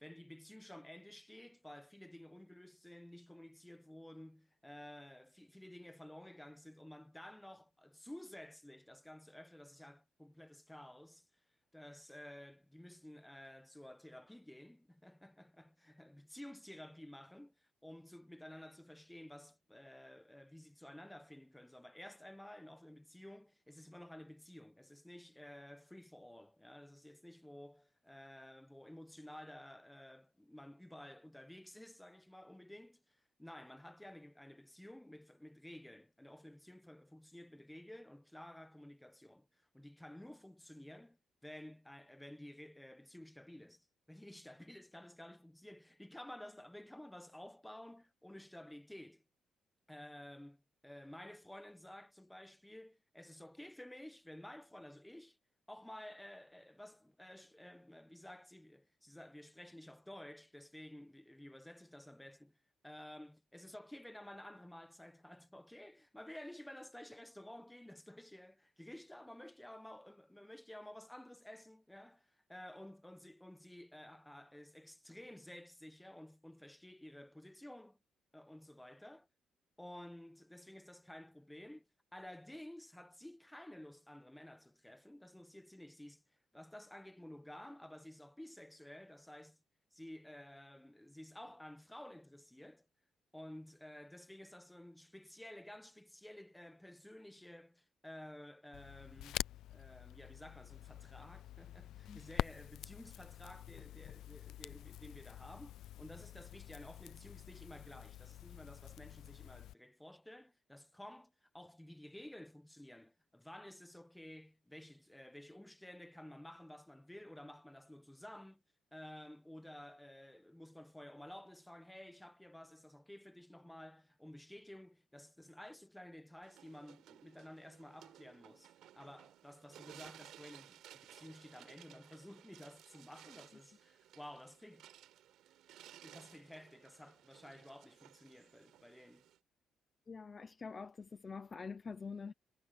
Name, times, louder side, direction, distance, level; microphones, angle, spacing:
voice 1, 0.0-11.3 11.7-49.2 49.9-55.4 55.7-62.6 62.8-78.0 78.3-79.3 79.8-89.6 89.9-92.9 93.3-118.6 118.9-134.9 136.0-139.3, left 1 dB, 5° left, 1.3 m, -53 dB
Crackle, 98.7-109.7, left 13 dB, 85° left, 0.3 m, -46 dB
sound 1, 126.4-139.4, right 12 dB, 85° right, 5.1 m, -59 dB
voice 2, 140.1-142.3, left 5 dB, 25° left, 0.8 m, -46 dB
cardioid pair, 165°, 0 cm